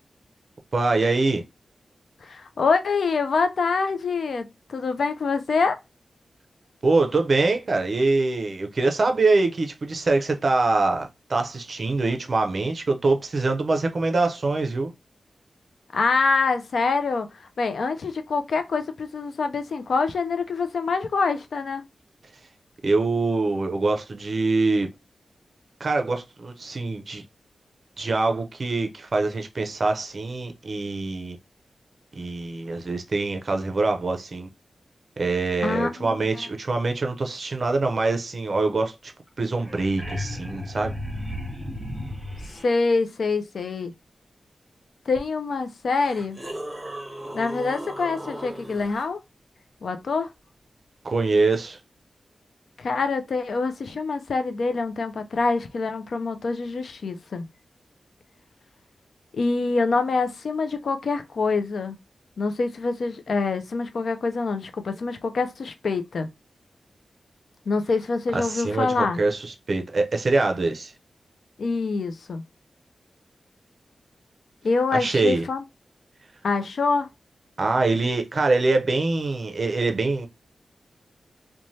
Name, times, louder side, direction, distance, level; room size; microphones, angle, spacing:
voice 1, 0.7-1.4 6.8-14.9 22.8-24.9 25.8-27.2 28.0-31.4 32.1-34.5 35.2-39.1 39.4-40.9 51.0-51.8 68.3-70.9 74.9-75.5 77.6-80.3, right 3 dB, 45° right, 0.5 m, -24 dB
voice 2, 2.2-5.8 15.9-21.8 35.6-36.2 42.5-43.9 45.1-46.4 47.3-49.2 49.8-50.3 52.8-57.5 59.3-62.0 62.4-66.3 67.7-69.2 71.6-72.4 74.6-75.6 76.4-77.1, left 4 dB, 65° left, 0.4 m, -25 dB
sound 1, 39.3-39.4 39.5-42.7 45.2-45.3 45.9-49.0 51.5-51.6, equal, 15° right, 0.8 m, -35 dB
3.1 x 2.1 x 2.6 m
wide cardioid pair, 170°, 0 cm